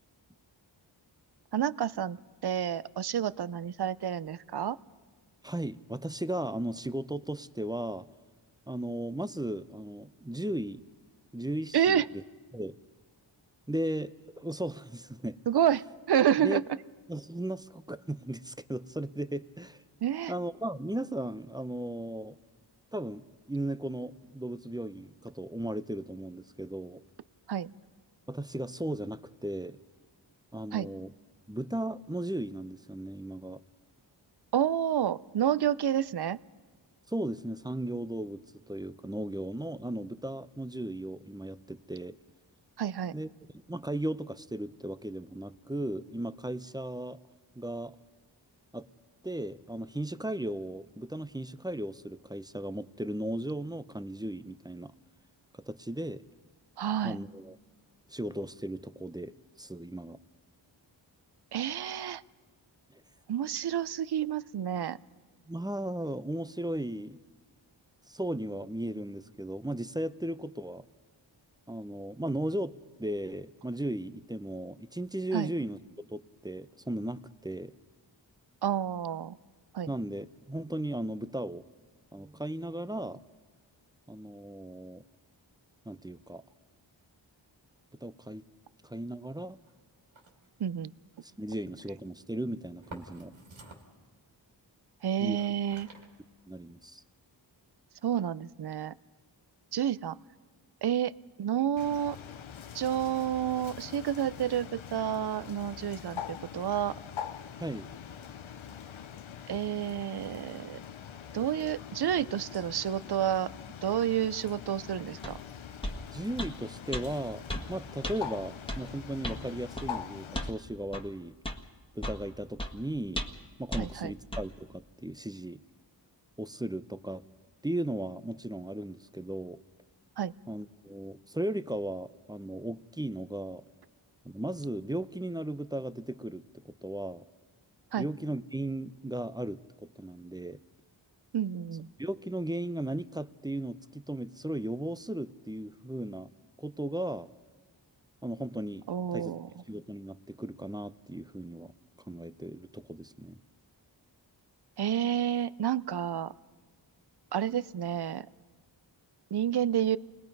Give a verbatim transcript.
田中さんってお仕事何されてるんですか？はい。私が、あの、仕事としては、あの、まず、あの、獣医、獣医師でえ、で、そうなんですね。すごい。で、そんなすごくはないんですけど、それで、あえ、の、まあ、皆さん、あの、多分、犬猫の動物病院かと思われてると思うんですけど、はい、私がそうじゃなくて、あはい。の、豚の獣医なんですよね、今が。おー、農業系ですね。そうですね、産業動物というか農業の、あの豚の獣医を今やってて、はいはい。で、まあ、開業とかしてるってわけでもなく、今会社があって、あの品種改良を、豚の品種改良をする会社が持ってる農場の管理獣医みたいな形で、あの、はい。仕事をしてるとこです、今が。えー、面白すぎますね。まあ、面白いそうには見えるんですけど、まあ実際やってることは、あの、まあ、農場って、まあ、獣医いても、一日中はい。獣医の仕事ってそんななくて、あー、はい。なんで、本当にあの豚をあの飼いながら、あのなんていうか、豚を飼い、飼いながら、うんうん。獣医の仕事もしてるみたいな感じの、へいうふうにー、なります。そうなんですね。獣医さん。え、農場、飼育されてる豚の獣医さんっていうことは、はい。えー、どういう、獣医としての仕事は、どういう仕事をするんですか？獣医としては、まあ、例えば、もう本当に分かりやすいので言うと、調子が悪い豚がいたときに、まあ、このはいはい。薬使うとかっていう指示をするとかっていうのはもちろんあるんですけど、はい。あの、それよりかは、あの、大きいのが、あのまず病気になる豚が出てくるってことは、はい。病気の原因があるってことなんで、うんうんそのうん。病気の原因が何かっていうのを突き止めて、それを予防するっていうふうなことが、あの、本当にお大切な仕ー。事になってくるかなっていうふうには考えているとこですね。えー、なんか、あれですね。人間で言う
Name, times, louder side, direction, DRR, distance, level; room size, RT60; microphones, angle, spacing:
voice 1, 1.5-2.2 2.4-4.8 11.7-12.1 15.5-16.6 20.0-20.3 27.5-27.7 30.7-30.9 34.5-36.4 42.8-43.1 56.8-57.2 61.5-62.2 63.3-65.0 75.3-75.5 78.6-79.4 79.7-79.9 90.6-90.9 95.0-95.9 98.0-98.9 99.7-100.2 100.8-101.1 101.4-102.2 102.7-106.9 109.5-110.8 111.3-113.5 113.8-115.4 123.8-124.1 130.2-130.3 137.9-138.1 141.3-141.9 148.9-149.5 154.8-156.3 157.3-158.3 159.3-160.0, right 10 dB, 55° right, 19 dB, 0.6 m, -29 dB
voice 2, 5.4-8.1 8.7-10.8 11.3-12.2 12.5-12.8 13.7-15.4 16.4-16.6 17.1-19.8 20.3-22.4 22.9-27.0 28.3-29.8 30.5-31.1 31.5-33.6 37.1-38.4 38.7-42.2 43.1-43.3 43.7-47.2 47.6-47.9 48.7-48.9 49.2-54.9 55.7-56.2 57.0-57.6 58.1-60.2 62.9-63.0 65.5-67.2 68.1-70.9 71.7-75.8 76.1-77.7 79.9-81.6 82.1-83.2 84.1-85.0 85.9-86.4 88.0-88.4 88.8-89.6 91.2-93.3 95.2-95.4 96.5-97.0 107.6-107.9 116.1-121.4 121.9-123.2 123.6-125.6 126.4-127.2 127.6-129.6 130.5-133.6 134.2-137.3 138.0-140.6 142.0-146.3 146.6-147.3 148.2-148.8 149.1-149.3 149.7-151.7 152.1-153.4, right 1 dB, 10° right, 14 dB, 0.6 m, -36 dB
sound 1, 89.5-89.8 90.1-90.6 91.1-91.3 91.7-92.1 92.8-94.0 95.2-95.3 95.6-96.4, right 2 dB, 85° right, 2.6 m, -50 dB
Bird, 101.8-120.5, left 8 dB, 90° left, 0.8 m, -44 dB
sound 2, 115.2-115.4 115.8-116.0 116.4-116.5 116.9-117.1 117.5-117.7 118.0-118.2 118.7-118.8 119.2-119.4 119.8-119.9 120.3-120.6 120.9-121.1 121.5-121.6 122.0-122.2 122.6-122.7 123.2-123.4 123.7-123.9 124.3-124.5, equal, 10° left, 1.6 m, -34 dB
29.0 x 20.0 x 5.3 m, 1.4 s
wide cardioid pair, 60°, 46 cm